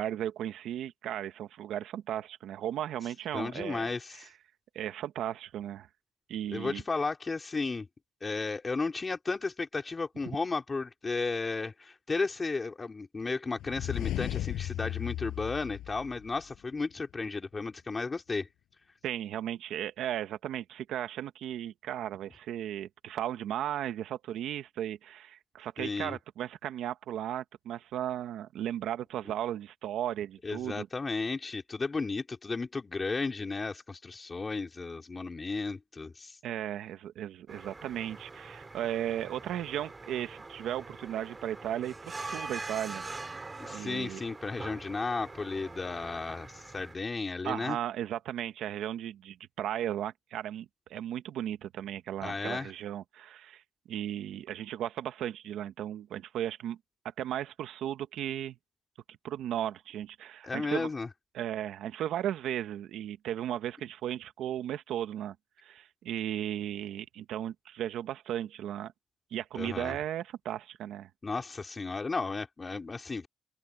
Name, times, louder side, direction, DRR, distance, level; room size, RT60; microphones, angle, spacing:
voice 1, 0.0-3.9 4.2-4.3 4.7-5.9 6.3-6.8 19.0-30.9 36.4-43.0 43.7-44.2 47.4-53.6 53.9-56.8 57.2-58.6 59.1-60.9 61.3-65.3 65.6-68.9 69.3-71.1, right 11 dB, 80° right, 1.5 m, -36 dB
voice 2, 3.3-4.3 6.5-7.9 8.2-18.5 25.8-26.2 30.4-36.4 43.6-47.8 52.2-52.7 60.4-61.1 69.6-70.0 71.2-73.3, left 3 dB, 30° left, 3.7 m, -34 dB
sound 1, 13.6-16.6, left 13 dB, 80° left, 6.6 m, -35 dB
sound 2, 37.5-46.9, right 3 dB, 25° right, 7.2 m, -44 dB
open air
cardioid pair, 90°, 0 cm